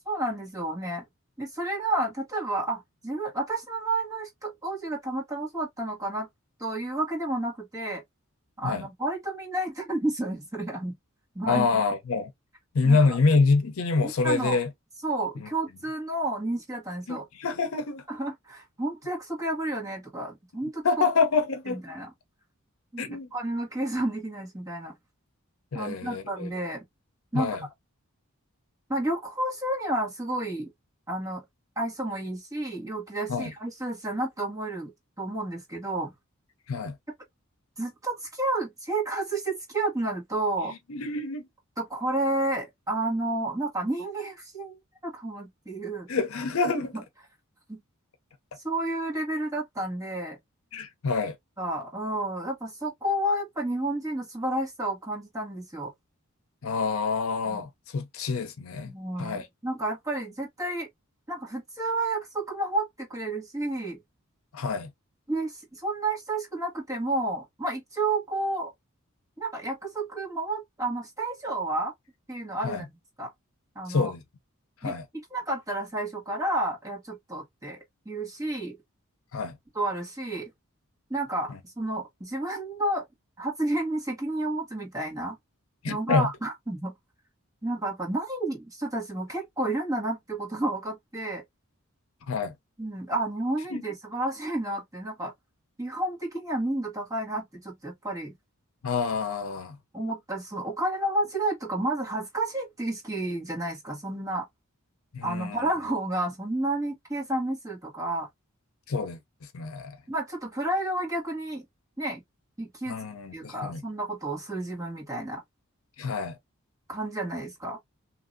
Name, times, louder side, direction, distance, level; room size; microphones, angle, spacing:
voice 1, 0.1-1.0 1.4-6.3 6.6-8.0 8.6-11.0 11.3-11.8 12.8-13.2 14.2-14.6 15.0-17.2 18.1-20.8 21.6-22.1 22.9-24.9 25.7-26.8 27.3-27.5 28.9-30.7 31.1-31.4 31.7-34.9 35.2-36.1 37.8-40.7 41.8-44.8 45.0-46.1 46.9-47.0 47.7-47.8 48.6-50.4 51.6-55.9 57.4-57.6 58.8-60.9 61.3-64.0 65.3-68.7 69.4-71.9 72.3-72.9 73.2-73.3 73.7-74.1 74.8-74.9 75.3-77.8 78.0-78.8 79.7-80.5 81.1-83.1 83.4-85.4 85.9-86.9 87.6-91.4 92.8-95.3 95.8-98.3 99.9-104.5 105.2-108.3 110.1-111.6 112.0-112.2 112.6-113.0 113.3-115.4 116.9-117.8, right 2 dB, 15° right, 1.5 m, -31 dB
voice 2, 11.5-12.3 12.7-14.7 15.4-15.5 17.1-18.0 20.8-21.8 23.0-23.3 25.7-26.5 27.3-27.7 33.3-33.5 36.7-37.0 40.9-41.5 46.1-46.9 50.7-51.4 56.6-58.9 59.2-59.4 64.5-64.9 72.6-72.9 73.9-74.2 74.8-75.0 79.3-79.6 81.5-81.6 85.8-86.3 92.3-92.5 93.7-93.8 98.8-99.8 105.1-105.6 108.9-109.2 109.5-110.0 112.9-113.8 116.0-116.4, left 4 dB, 75° left, 0.6 m, -26 dB
2.9 x 2.7 x 2.5 m
head